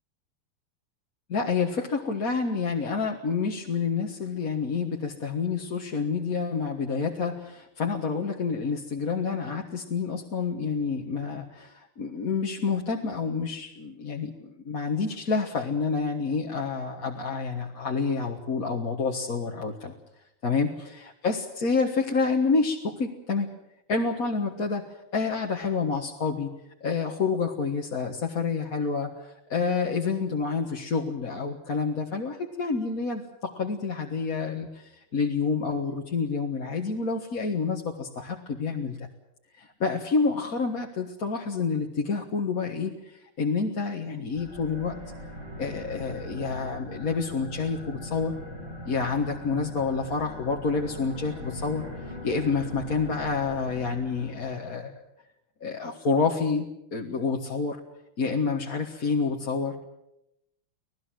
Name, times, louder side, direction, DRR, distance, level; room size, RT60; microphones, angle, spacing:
voice 1, 1.3-19.9 20.4-23.5 23.9-24.9 25.1-26.5 26.8-39.1 39.5-45.0 45.6-48.4 48.9-54.9 55.6-57.8 58.2-59.8, left 4 dB, 45° left, 1 dB, 1.8 m, -28 dB
sound 1, 44.3-54.7, left 1 dB, 50° right, 7.2 m, -41 dB
25.5 x 18.0 x 7.6 m, 0.83 s
omnidirectional pair, 2.4 m